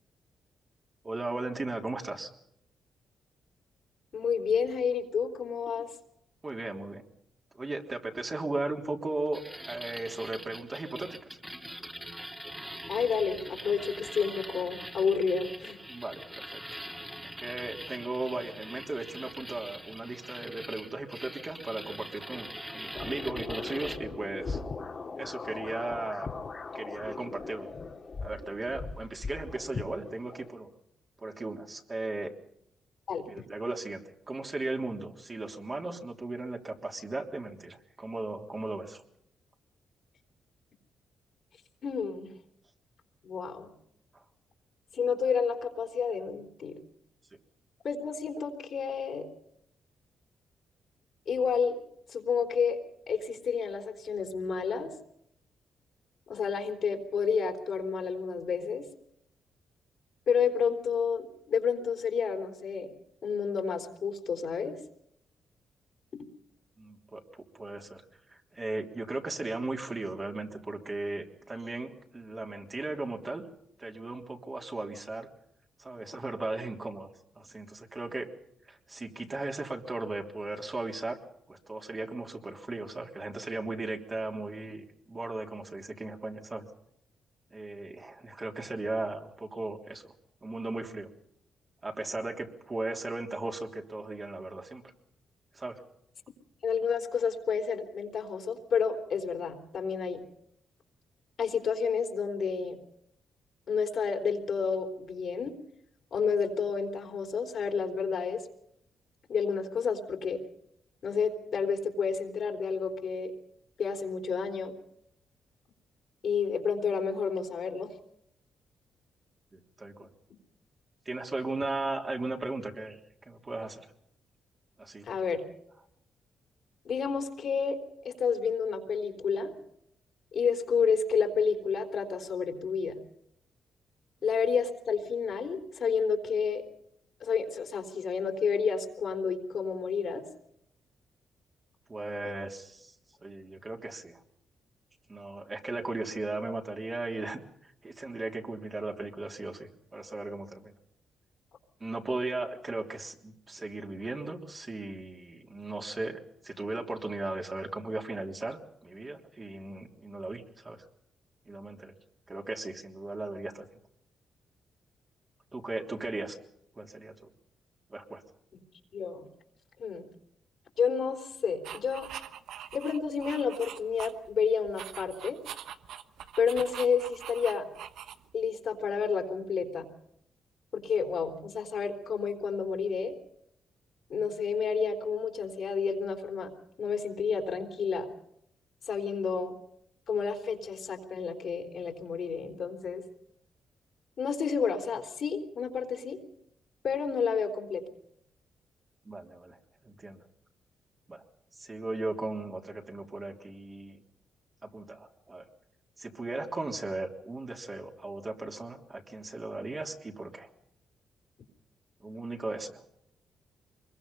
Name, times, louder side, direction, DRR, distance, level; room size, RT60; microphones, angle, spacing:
voice 1, 1.0-2.3 6.4-7.0 7.6-11.4 15.9-16.6 17.2-24.6 25.2-26.3 26.7-27.7 28.2-30.7 31.2-32.3 33.3-34.0 34.3-39.0 44.1-44.2 66.8-68.0 68.3-73.4 73.8-75.3 75.8-78.3 78.7-81.2 81.5-86.7 87.5-90.1 90.4-91.1 91.8-94.8 95.5-95.8 119.5-120.1 121.0-123.0 123.2-123.9 124.8-125.0 141.9-142.9 143.2-144.2 145.1-150.7 151.8-160.8 161.4-161.9 162.3-163.7 165.5-166.4 166.7-167.1 167.9-168.2 199.0-199.6 199.8-200.2 201.1-201.2 201.5-204.0 204.6-205.5 206.0-210.5 212.0-212.8, right 2 dB, 30° right, 2 dB, 3.3 m, -37 dB
voice 2, 4.1-5.9 12.9-15.8 33.1-33.2 41.8-42.3 43.2-43.7 44.9-46.8 47.8-49.3 51.3-51.8 52.1-52.8 53.1-54.9 56.3-58.9 60.3-62.9 63.2-64.8 96.6-100.2 101.4-102.8 103.7-105.5 106.1-108.4 109.3-110.4 111.0-113.3 113.8-114.7 116.2-117.9 125.0-125.4 126.8-129.5 130.3-133.0 134.2-136.6 137.2-140.2 168.9-169.3 169.8-170.1 170.8-172.1 172.7-175.4 176.4-177.7 178.3-179.9 180.7-183.1 184.1-186.5 186.8-188.1 188.9-189.5 190.1-193.0 194.2-196.2 196.8-197.8, left 6 dB, 65° left, 4 dB, 3.8 m, -30 dB
sound 1, 9.3-24.0, equal, 10° right, 2.6 m, -43 dB
sound 2, 22.9-30.5, left 4 dB, 40° left, 2.4 m, -39 dB
sound 3, 171.6-174.4 174.7-178.4, right 9 dB, 80° right, 1.1 m, -43 dB
24.5 x 22.0 x 5.5 m, 0.73 s
cardioid pair, 75°, 0 cm